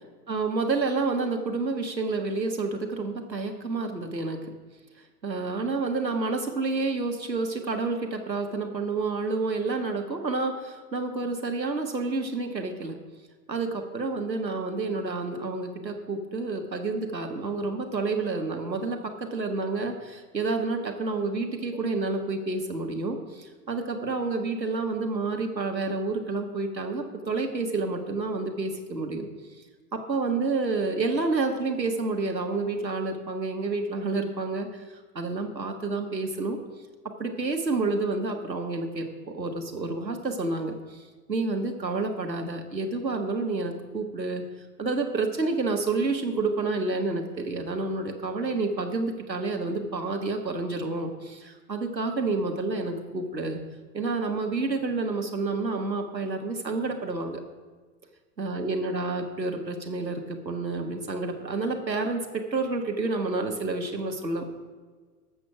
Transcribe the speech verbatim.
அ முதல்லலாம் வந்து அந்த குடும்ப விஷயங்கள வெளிய சொல்றதுக்கு ரொம்ப தயக்கமா இருந்தது எனக்கு. அ ஆனா வந்து நான் மனசுக்குள்ளேயே யோசிச்சு, யோசிச்சு கடவுள்கிட்ட பிரார்த்தனை பண்ணுவோம், அழுவோம் எல்லாம் நடக்கும். ஆனா, நமக்கு ஒரு சரியான சொல்யூஷனே கிடைக்கல. அதுக்கப்புறம் வந்து நான் வந்து என்னோட அந் அவங்க கிட்ட கூப்ட்டு பகிர்ந்துக்க ஆரம் அவங்க ரொம்ப தொலைவில இருந்தாங்க. முதல்ல பக்கத்துல இருந்தாங்க. ஏதாவதுனா டக்குனு அவங்க வீட்டுக்கே கூட என்னால போய் பேச முடியும். அதுக்கப்புறம் அவங்க வீடெல்லாம் வந்து மாறி ப வேற ஊருக்கெல்லாம் போயிட்டாங்க. அப்ப தொலைபேசியில மட்டும் தான் வந்து பேசிக்க முடியும். அப்ப வந்து எல்லா நேரத்துலயும் பேச முடியாது. அவங்க வீட்ல ஆள் இருப்பாங்க, எங்க வீட்ல ஆள் இருப்பாங்க. அதெல்லாம் பார்த்து தான் பேசணும். அப்படி பேசும்பொழுது வந்து அப்புறம் அவங்க எனக்கு எப்போ ஒரு ஸ் ஒரு வார்த்த சொன்னாங்க. "நீ வந்து கவலைப்படாத. எதுவா இருந்தாலும் நீ எனக்கு கூப்பிடு." அதாவது பிரச்சனைக்கு நான் சொல்யூஷன் குடுப்பேனா இல்லைன்னு எனக்கு தெரியாது. ஆனா உன்னுடைய கவலைய நீ பகிர்ந்துக்கிட்டாலே அது வந்து பாதியா குறைஞ்சிரும். அதுக்காக நீ முதல்ல எனக்கு கூப்பிடு. ஏன்னா நம்ம வீடுகள்ல நம்ம சொன்னோம்னா, அம்மா, அப்பா எல்லாருமே சங்கடப்படுவாங்க. அ "என்னடா இப்படி ஒரு பிரச்சனையில இருக்கு பொண்ணு" அப்படின்னு சங்கடப்படு அதனால பேரண்ட்ஸ் பெற்றோர்கள் கிட்டயும் நம்மனால சில விஷயங்கள சொல்ல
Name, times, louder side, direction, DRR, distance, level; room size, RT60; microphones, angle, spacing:
voice 1, 0.3-4.4 5.2-13.0 13.5-29.3 29.9-36.6 37.2-44.4 44.8-53.6 53.9-57.4 58.4-64.4, right 3 dB, 85° right, 4 dB, 1.5 m, -29 dB
12.5 x 7.3 x 6.0 m, 1.5 s
figure-of-eight pair, 95°, 49 cm